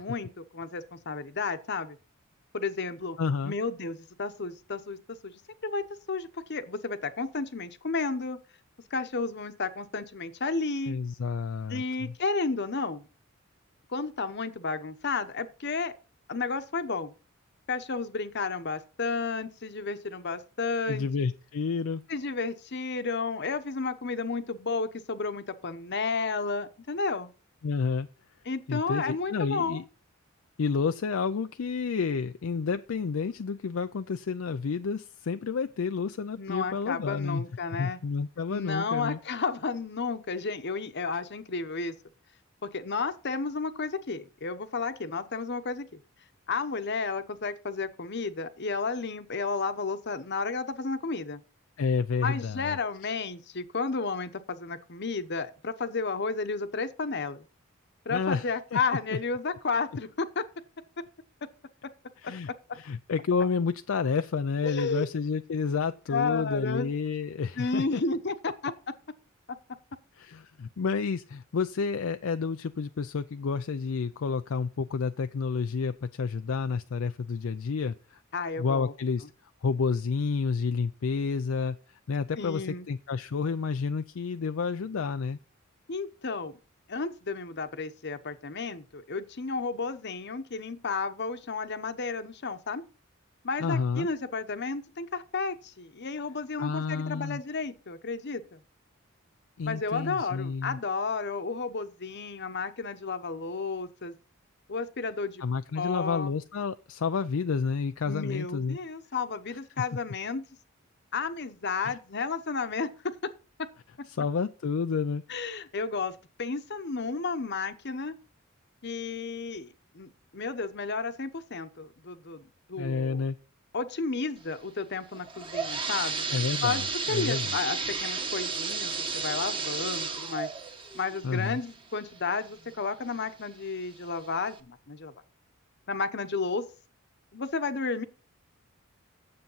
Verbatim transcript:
muito com as responsabilidades, sabe? Por exemplo, Aham. meu Deus, isso tá sujo, isso tá sujo, isso tá sujo. Sempre vai estar sujo, porque você vai estar constantemente comendo, os cachorros vão estar constantemente ali. E Exato. querendo ou não, quando tá muito bagunçado, é porque o negócio foi bom. Cachorros brincaram bastante, se divertiram Se bastante, divertiram. se divertiram. Eu fiz uma comida muito boa que sobrou muita panela, entendeu? Aham, Então é entendi. Não, muito e bom. e e louça é algo que, independente do que vai acontecer na vida, sempre vai ter louça na Não pia pra acaba lavar, né. nunca, né. Não acaba nunca, Não né. acaba nunca, gen eu i eu acho incrível isso, porque nós temos uma coisa aqui, eu vou falar aqui, nós temos uma coisa aqui. A mulher, ela consegue fazer a comida e ela limpa e ela lava a louça na hora que ela tá fazendo a comida. É Mas verdade. geralmente, quando o homem tá fazendo a comida, pra fazer o arroz ele usa três panelas, pra fazer a carne ele usa quatro. É que o homem é multitarefa, né, ele gosta de utilizar tudo Cara, ali. sim. Mas você é é do tipo de pessoa que gosta de colocar um pouco da tecnologia pra te ajudar nas tarefas do dia a dia? Ah, eu Igual aqueles gosto. robozinhos de limpeza, né, até pra você que Sim. tem cachorro, eu imagino que deva ajudar, né. Então, antes de eu me mudar pra esse apartamento, eu tinha um robozinho que limpava o chão ali, a madeira no chão, sabe. Mas aqui Aham. nesse apartamento tem carpete, e aí o robozinho não consegue trabalhar Ah. direito, acredita? Mas eu adoro, Entendi. adoro o robozinho, a máquina de lavar louças, o aspirador de A máquina de lavar pó. louça salva vidas, né, e Meu casamentos, né. Deus, salva vidas, casamentos, amizades, relacionamento. Salva tudo, né. Eu gosto. Pensa numa máquina que, m meu Deus, melhora cem por cento do do É, do né. otimiza o teu tempo na cozinha, sabe. É verdade, Lógico que é ali as verdade. a as pequenas coisinhas você vai lavando e tudo mais, mas as Aham. grandes quantidades você coloca na máquina de de lavar máquina de lavar, na máquina de louça, você vai dormir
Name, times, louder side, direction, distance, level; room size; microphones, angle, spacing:
voice 1, 0.0-2.0 2.5-3.2 3.4-8.4 8.9-11.0 11.7-13.1 13.9-15.9 16.3-17.1 17.7-21.3 22.1-27.3 28.5-29.8 36.4-38.0 38.5-41.9 42.6-46.0 46.5-51.4 52.2-57.4 58.0-60.5 61.4-61.5 61.8-61.9 62.2-62.5 64.6-65.1 66.1-66.9 67.6-68.7 78.3-78.9 82.4-82.9 85.9-86.6 86.9-92.8 93.4-98.6 99.6-104.1 104.7-105.4 105.8-106.3 108.0-110.5 111.1-113.1 113.6-113.7 114.0-114.1 115.3-118.1 118.8-123.2 123.7-126.2 126.6-130.5 130.9-135.1 135.9-136.7 137.3-138.0, left 4 dB, 55° left, 1.0 m, -32 dB
voice 2, 3.2-3.5 10.9-12.1 20.9-22.0 27.6-28.1 28.7-29.8 30.6-37.4 37.8-39.2 51.8-52.8 53.0-53.1 58.1-58.8 59.1-59.2 62.2-68.0 70.2-78.2 78.6-79.2 79.6-81.8 82.1-85.4 93.6-94.1 96.6-97.4 99.6-100.8 105.4-108.8 109.8-109.9 111.8-112.0 114.1-115.2 122.8-123.4 126.3-127.6 131.2-131.6, left 5 dB, 70° left, 0.4 m, -30 dB
sound 1, 125.1-132.7 133.2-133.3 134.0-134.1 134.6-134.7, right 4 dB, 25° right, 1.4 m, -33 dB
9.5 x 7.7 x 5.5 m
head